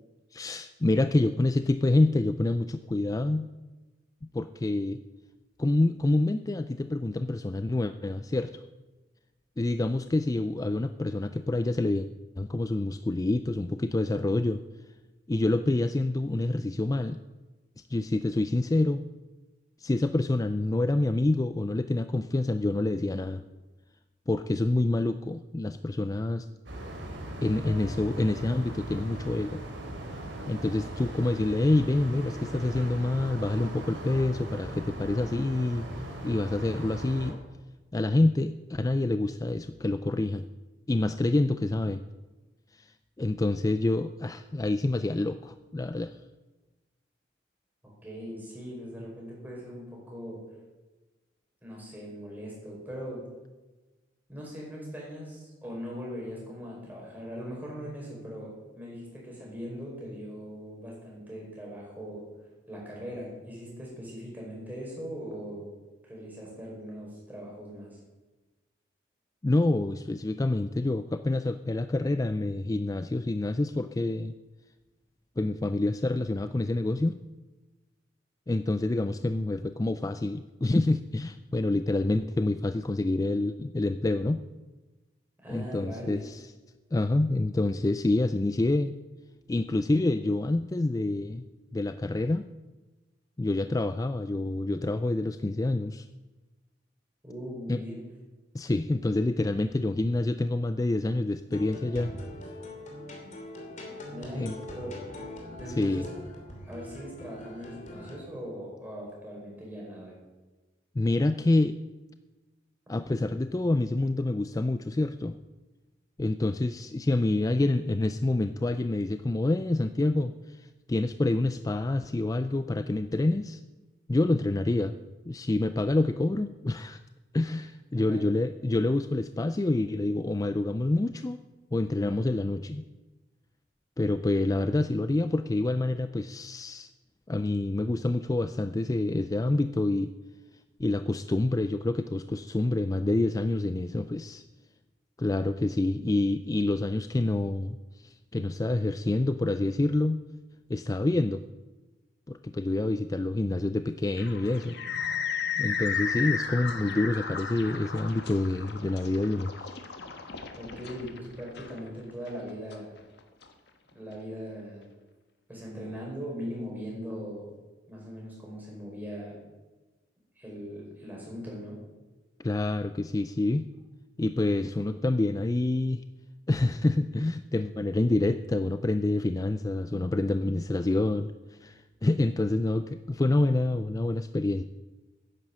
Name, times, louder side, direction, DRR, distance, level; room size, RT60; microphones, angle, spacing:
voice 1, 0.3-3.5 4.3-5.0 5.6-8.6 9.6-12.1 12.4-14.6 15.3-17.2 17.9-19.0 19.8-23.4 24.3-26.5 27.4-29.6 30.5-35.9 36.2-37.4 37.9-40.5 40.9-42.0 42.7-46.2 69.4-74.3 75.4-77.2 78.5-84.4 85.5-86.5 86.9-88.9 89.5-91.5 91.7-92.5 93.4-96.1 97.7-97.8 98.5-102.1 104.4-104.6 105.7-106.1 111.0-111.8 112.9-115.4 116.2-123.6 124.1-124.9 125.3-127.0 127.3-131.4 131.7-132.8 134.0-136.9 137.3-140.1 140.8-144.4 145.2-150.2 150.7-151.4 152.3-154.8 155.6-159.7 172.4-173.7 174.2-176.0 176.5-184.6, left 2 dB, 20° left, 10 dB, 0.3 m, -27 dB
sound 1, 26.7-37.3, right 1 dB, 85° right, 2.9 m, -39 dB
voice 2, 48.0-50.4 51.6-53.2 54.3-62.2 62.7-65.7 66.1-68.0 85.4-86.3 97.2-98.0 104.1-104.9 105.6-106.1 106.7-110.1 127.9-128.2 160.6-162.9 163.9-164.9 165.5-167.5 167.9-169.4 170.4-171.8, equal, 10° right, -4 dB, 4.9 m, -40 dB
sound 2, 101.5-108.2, left 1 dB, 40° left, 2.9 m, -42 dB
sound 3, 154.2-163.5, left 6 dB, 65° left, 1.3 m, -34 dB
10.5 x 9.7 x 7.5 m, 1.2 s
head